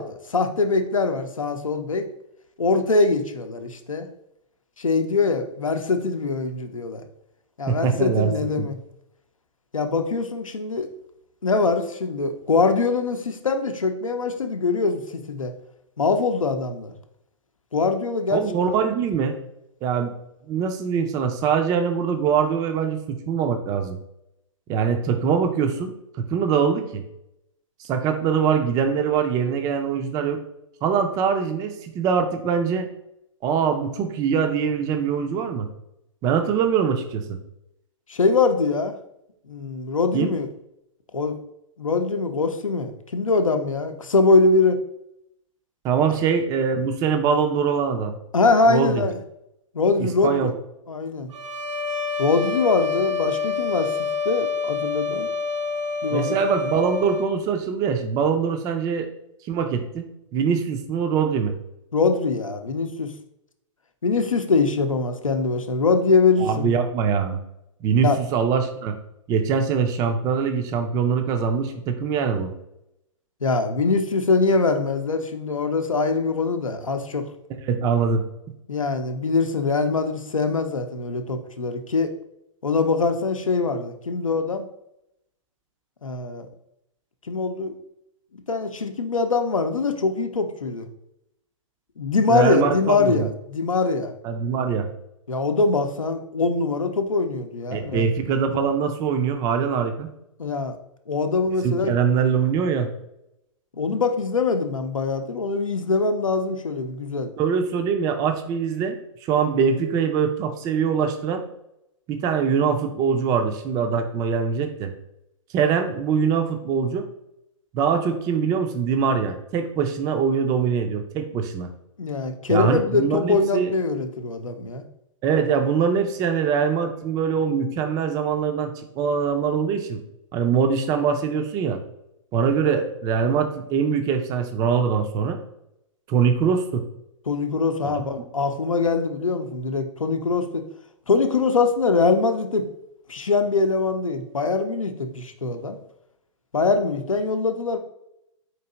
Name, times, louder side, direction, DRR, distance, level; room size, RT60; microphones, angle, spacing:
voice 1, 0.0-2.1 2.6-4.1 4.8-7.0 7.6-8.8 9.7-10.9 11.4-15.0 15.3-15.5 16.0-16.9 17.7-18.4 38.1-38.9 39.5-40.5 41.1-41.4 41.8-44.8 48.3-49.1 49.7-50.5 50.9-51.3 52.2-53.9 54.2-55.3 56.0-56.4 61.9-63.1 64.0-66.7 68.0-68.2 73.4-77.3 78.7-82.1 82.6-84.6 86.0-86.5 87.3-87.8 88.5-90.9 92.0-94.1 95.3-98.1 100.4-100.8 101.1-101.9 103.7-107.3 122.0-124.8 137.3-140.7 141.1-142.7 143.1-145.8 146.5-147.8, left 4 dB, 80° left, 7 dB, 0.6 m, -23 dB
voice 2, 7.7-8.3 8.6-8.7 18.3-19.3 19.8-20.1 20.5-24.0 24.7-27.0 27.8-30.4 30.8-32.9 33.4-35.7 36.2-37.4 40.1-40.3 45.8-48.2 48.7-49.1 50.2-50.5 56.1-59.1 59.5-61.6 66.4-67.4 67.8-69.0 69.3-72.5 77.7-78.2 92.3-93.3 94.2-94.9 97.7-100.1 101.6-102.9 107.4-111.4 112.1-114.9 115.5-117.1 117.7-121.7 122.5-123.7 125.2-130.0 130.3-131.8 132.3-135.4 136.1-136.8 137.8-138.0, right 6 dB, 20° right, 7 dB, 0.4 m, -23 dB
sound 1, 51.3-57.4, left 5 dB, 70° right, 0.7 m, -27 dB
4.5 x 2.8 x 3.9 m, 0.82 s
figure-of-eight pair, 110°, 17 cm